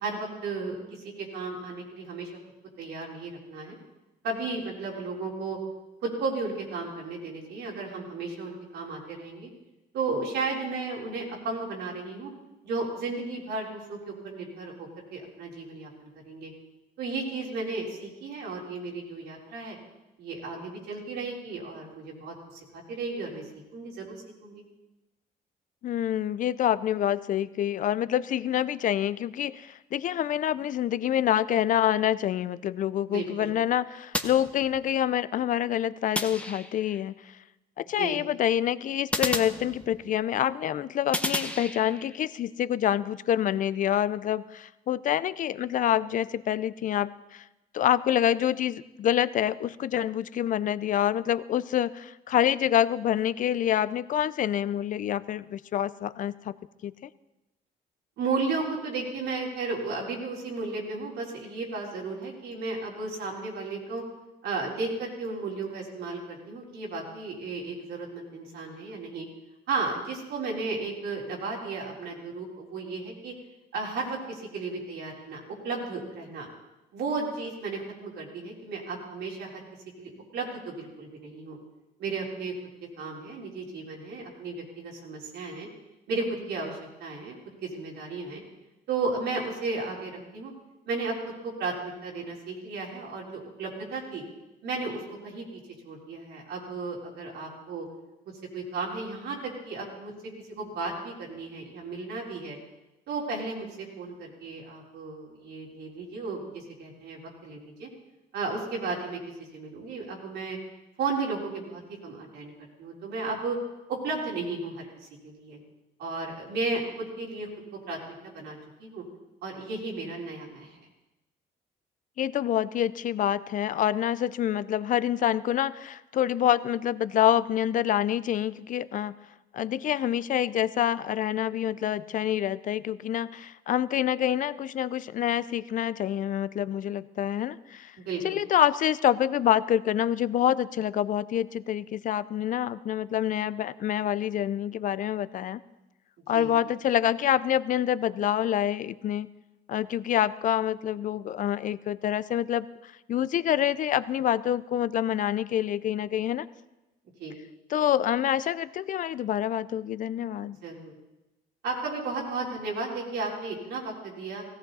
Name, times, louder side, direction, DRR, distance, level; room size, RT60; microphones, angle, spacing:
voice 1, 0.0-2.3 2.8-3.8 4.2-5.6 6.0-9.5 9.9-12.3 12.6-16.5 17.0-19.8 20.2-23.5 23.7-24.6 33.1-33.5 38.0-38.2 58.2-64.0 64.4-69.3 69.7-73.3 73.7-76.5 76.9-79.6 80.0-81.6 82.0-82.6 83.0-85.7 86.1-87.3 87.6-88.4 88.9-90.5 90.9-91.2 91.4-94.2 94.6-97.9 98.5-102.6 103.1-107.9 108.3-110.6 111.0-112.5 112.8-113.6 113.9-115.6 116.0-119.0 119.4-120.8 138.0-138.4 146.3-146.5 157.2-157.3 160.6-160.9 161.6-164.4, right 3 dB, 90° right, -2 dB, 3.9 m, -34 dB
voice 2, 25.8-37.1 37.8-47.4 47.7-56.5 56.8-57.1 122.2-129.2 129.5-138.0 138.2-145.6 146.3-149.3 149.7-156.5 157.7-160.6, left 11 dB, 50° left, 17 dB, 0.5 m, -27 dB
sound 1, 34.1-35.1 36.1-37.0 39.1-40.2 41.1-42.2, left 1 dB, 5° left, 0.9 m, -32 dB
17.5 x 17.0 x 4.1 m, 0.99 s
cardioid pair, 140°, 17 cm